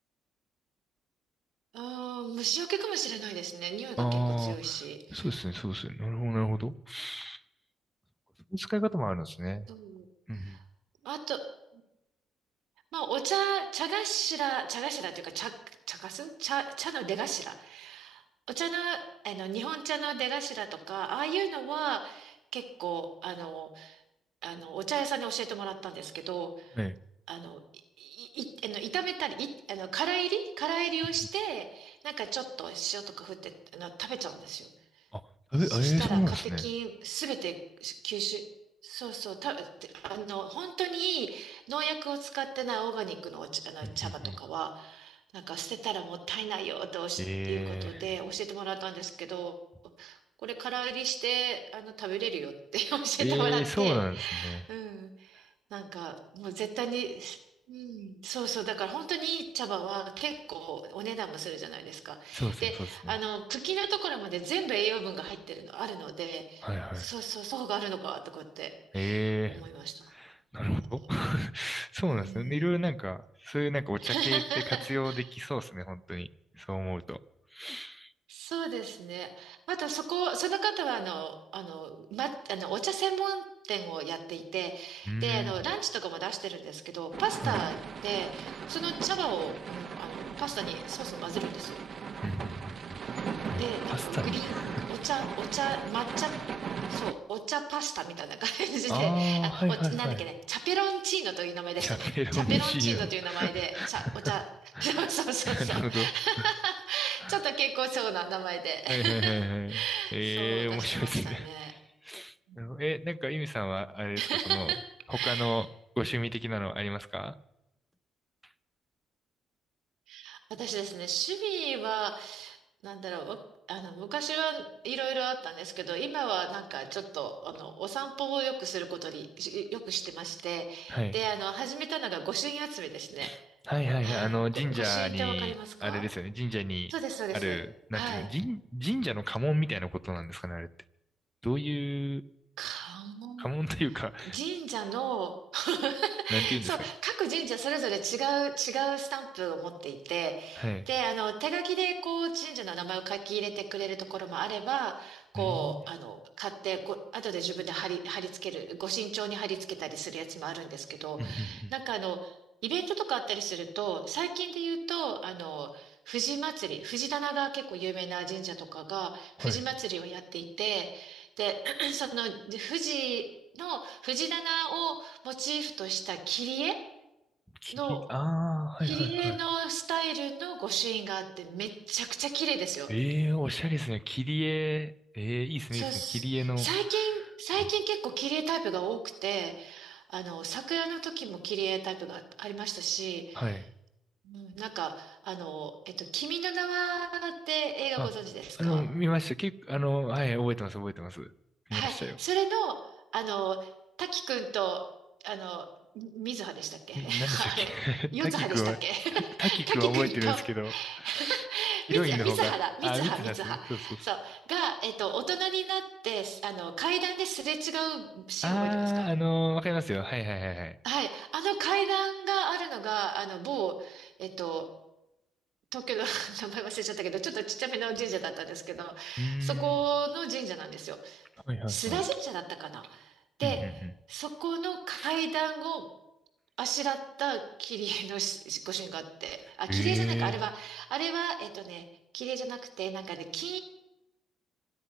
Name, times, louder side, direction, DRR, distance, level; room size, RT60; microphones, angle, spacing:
voice 1, 1.7-5.3 9.7-10.0 10.3-10.6 11.0-11.4 12.9-15.5 15.9-18.2 18.5-24.0 24.4-26.8 27.3-27.6 28.0-34.7 35.6-37.6 37.8-38.4 38.8-39.7 39.9-49.5 50.0-55.5 55.7-57.4 57.7-66.7 66.9-69.2 69.5-70.1 72.0-72.8 74.1-75.2 78.3-91.8 93.6-96.3 96.9-104.4 104.8-109.4 109.7-111.7 112.5-112.6 114.2-114.8 115.1-115.6 120.1-122.6 122.8-123.4 123.7-133.3 134.0-134.4 134.7-136.1 136.9-137.6 137.9-138.3 142.6-143.5 144.3-162.4 162.6-173.2 173.5-176.8 177.7-178.0 178.8-182.9 185.7-193.6 194.2-198.8 201.7-203.7 204.0-204.8 205.2-205.7 205.9-207.7 208.1-210.4 210.6-219.0 220.8-224.7 225.7-231.3 231.7-233.1 233.4-233.8 234.1-235.8 236.6-241.8 242.1-243.6, right 9 dB, 90° right, 8 dB, 2.1 m, -34 dB
voice 2, 4.0-4.8 5.1-7.4 8.5-9.7 10.3-10.6 26.7-26.9 35.1-35.2 35.5-36.7 44.0-44.3 47.2-48.1 53.2-54.6 62.3-63.1 66.6-67.1 68.9-69.7 70.1-76.3 76.5-77.2 77.5-78.1 85.1-85.5 87.4-87.6 92.2-93.0 93.4-93.6 93.9-94.8 98.9-100.2 101.8-104.4 104.7-105.1 105.4-106.1 106.4-106.5 107.2-107.4 108.9-109.8 110.1-114.7 115.1-115.7 116.0-117.3 130.9-131.1 133.2-135.5 135.8-136.9 137.3-140.7 141.4-142.2 143.4-144.4 146.3-146.8 150.6-150.9 155.4-155.8 161.2-161.7 169.4-169.6 177.6-179.4 182.9-186.7 186.9-187.1 193.4-193.7 198.0-198.1 198.6-201.3 201.7-202.2 206.9-208.8 209.1-210.7 211.0-211.4 211.9-212.5 212.8-214.1 218.4-220.8 229.2-229.8 231.5-232.0 233.4-233.9 234.9-235.1 239.7-240.4, equal, ahead, 11 dB, 0.7 m, -32 dB
sound 1, 87.1-97.1, right 6 dB, 50° right, 1.2 m, -38 dB
25.5 x 9.8 x 5.7 m, 0.90 s
cardioid pair, 90°, 0 cm